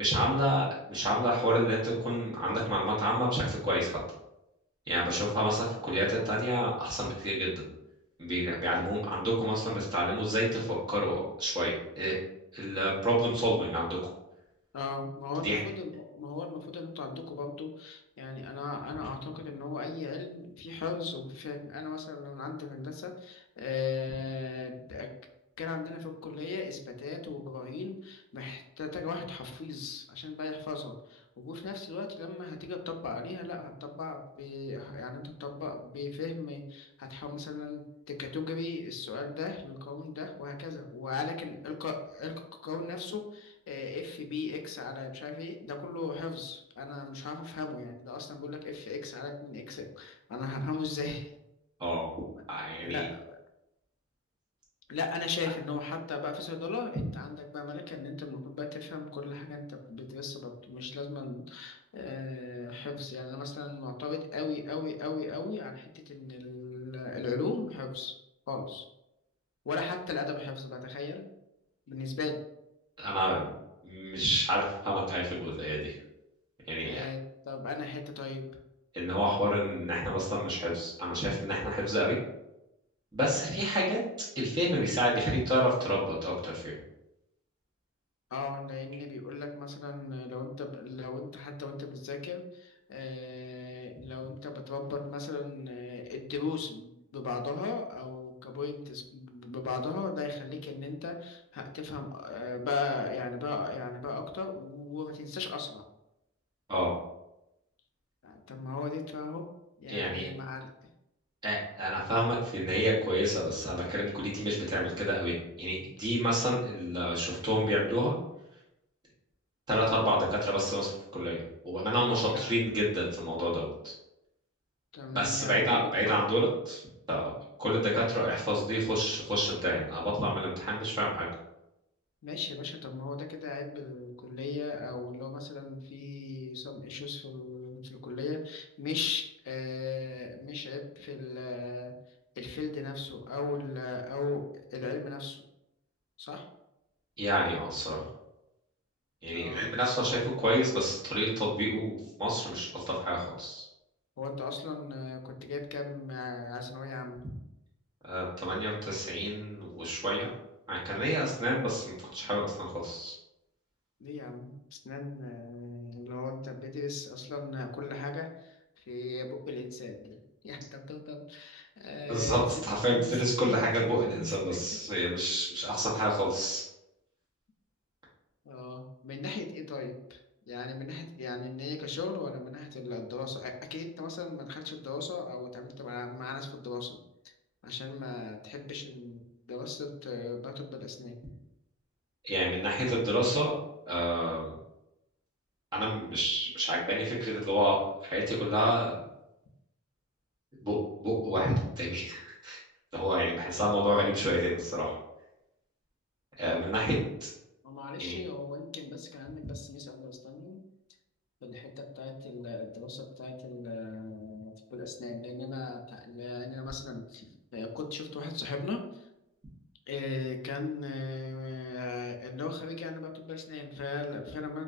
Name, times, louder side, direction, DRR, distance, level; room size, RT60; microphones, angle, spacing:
voice 1, 0.0-4.0 4.9-7.6 8.2-12.1 12.5-14.0 15.4-15.6 51.8-52.1 52.5-53.0 73.0-73.5 73.8-76.0 76.7-77.0 78.9-82.2 83.1-84.0 84.4-86.7 106.7-106.9 109.9-110.3 111.4-118.2 119.7-123.9 125.1-126.8 127.1-127.3 127.6-131.3 147.2-148.0 149.2-153.6 158.0-160.3 160.7-163.1 172.1-176.6 192.2-193.6 193.9-194.5 195.7-197.8 198.0-199.0 200.6-202.6 202.9-204.9 206.4-207.0 207.2-207.3 208.0-208.2, equal, 20° right, -6 dB, 0.7 m, -29 dB
voice 2, 14.7-25.1 25.6-42.3 42.6-51.3 52.8-53.4 54.9-68.1 68.5-68.8 69.7-71.3 71.9-72.4 76.8-78.5 88.3-105.8 108.2-109.5 109.8-110.7 122.1-122.5 124.9-126.2 132.2-141.9 142.4-145.4 146.2-146.5 149.3-149.8 154.2-157.3 164.0-172.6 172.9-173.1 173.4-174.6 175.8-175.9 178.4-180.2 180.5-187.0 187.6-191.2 207.6-210.7 211.4-219.1 219.9-224.6, left 4 dB, 80° left, 5 dB, 0.4 m, -38 dB
2.5 x 2.3 x 2.4 m, 0.86 s
head